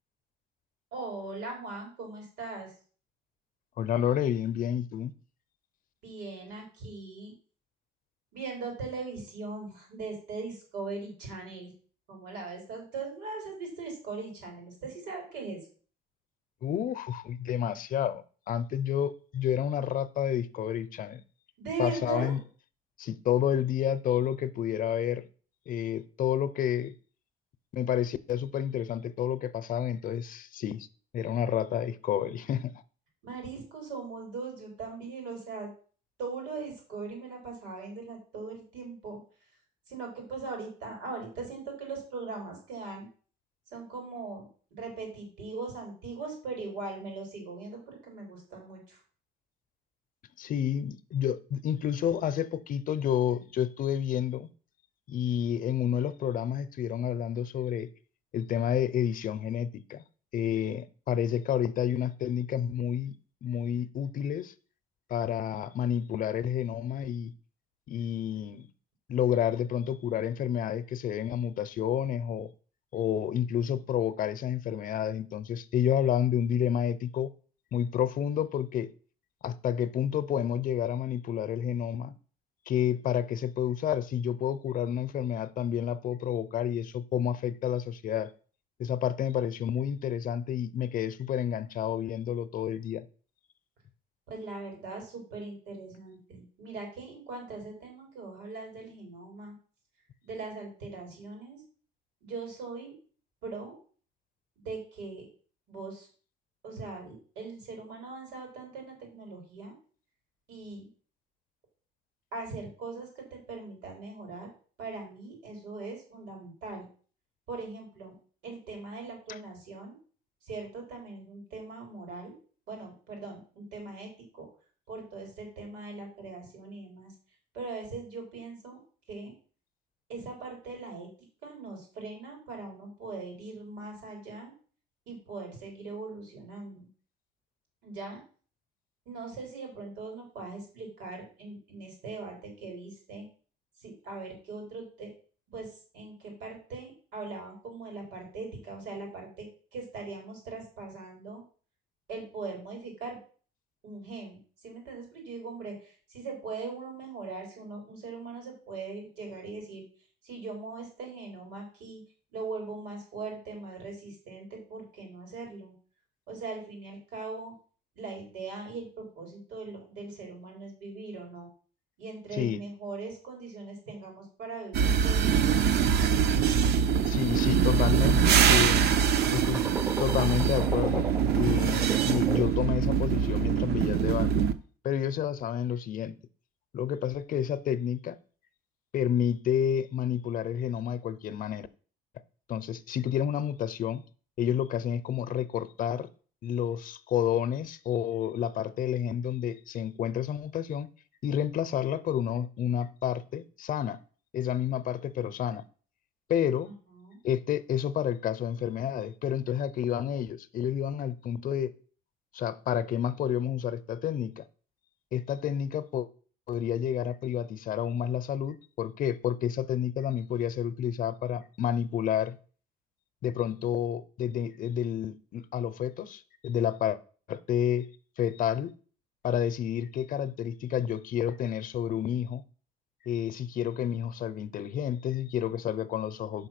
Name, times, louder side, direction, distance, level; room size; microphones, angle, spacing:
voice 1, 0.9-2.7 6.0-7.3 8.3-11.7 12.1-15.6 21.6-22.3 33.2-35.7 36.2-39.2 39.9-43.1 43.7-49.0 94.3-99.5 100.2-101.6 102.2-102.9 103.4-103.8 104.6-105.3 105.7-106.1 106.6-109.8 110.5-110.9 112.3-114.5 114.8-116.8 117.5-118.1 118.4-120.0 120.4-122.3 122.7-124.5 124.9-127.1 127.5-128.8 129.1-129.3 130.1-131.1 131.4-134.5 135.1-136.9 137.8-138.2 139.1-143.3 143.8-145.1 145.5-151.4 152.1-153.2 153.8-159.8 160.2-162.0 162.3-165.7 166.3-167.5 167.9-171.5 172.0-175.8 206.6-207.2, right 3 dB, 90° right, 4.3 m, -40 dB
voice 2, 3.8-5.1 16.6-21.2 21.8-22.4 23.0-25.2 25.7-26.9 27.7-30.9 31.1-32.8 50.4-54.5 55.1-57.9 58.3-60.0 60.3-63.1 63.4-64.5 65.1-67.3 67.9-68.7 69.1-72.5 72.9-77.3 77.7-78.9 79.4-82.1 82.7-88.3 88.8-93.0 172.4-172.6 177.1-178.9 179.3-179.6 180.0-181.1 181.3-184.5 184.8-186.2 186.7-188.2 188.9-191.7 192.5-194.0 194.4-196.1 196.4-200.9 201.2-204.0 204.3-205.6 206.3-206.7 207.2-211.7 212.3-214.4 215.1-216.1 216.5-222.4 223.2-227.0 227.3-227.9 228.2-228.7 229.2-232.4 233.0-236.5, left 9 dB, 55° left, 0.7 m, -30 dB
sound 1, 174.7-184.5, right 7 dB, 70° right, 0.8 m, -24 dB
sound 2, 177.4-182.7, right 3 dB, 15° right, 0.5 m, -38 dB
6.1 x 5.4 x 5.9 m
cardioid pair, 110°, 17 cm